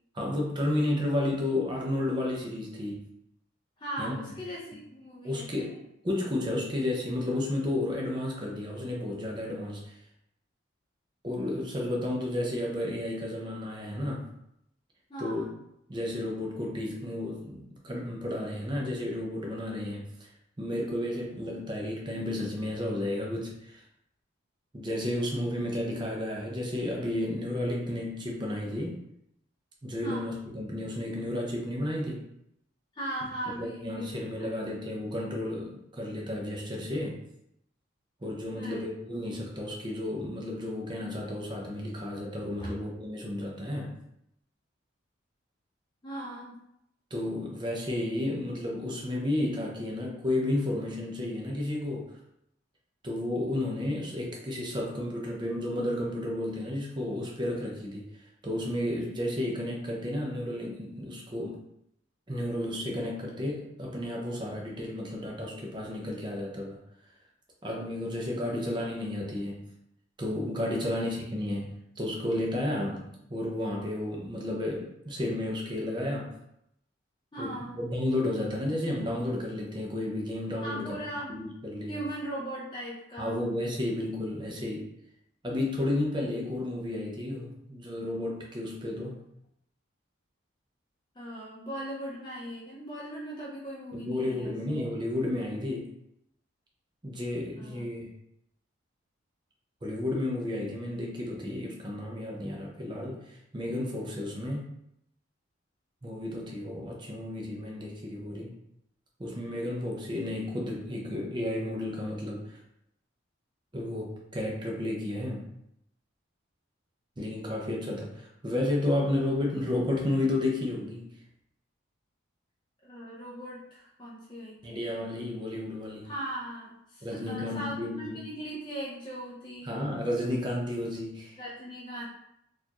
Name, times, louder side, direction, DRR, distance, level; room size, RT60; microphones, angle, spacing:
voice 1, 0.1-3.0 4.0-4.2 5.2-5.8 6.0-10.0 11.2-14.3 15.2-15.4 15.9-20.3 20.6-23.8 24.7-29.0 29.8-32.2 33.5-37.2 38.2-44.1 47.1-52.1 53.0-58.1 58.4-61.6 62.3-66.8 67.6-69.7 70.2-76.4 77.4-81.0 81.3-82.0 83.2-84.9 85.4-89.2 93.9-95.9 97.0-98.1 99.8-104.7 106.0-108.5 109.2-112.6 113.7-115.5 117.2-121.1 124.6-126.1 127.0-128.3 129.6-131.4, left 1 dB, 20° right, -1 dB, 0.6 m, -32 dB
voice 2, 3.8-5.8 15.1-15.5 30.0-30.3 32.9-34.5 38.5-38.9 42.6-42.7 46.0-46.6 70.8-70.9 77.3-77.8 80.6-81.6 81.9-83.3 91.1-94.5 97.6-97.9 122.8-124.8 126.0-129.7 131.4-132.1, right 1 dB, 20° left, -5 dB, 0.7 m, -39 dB
4.2 x 2.5 x 2.9 m, 0.79 s
head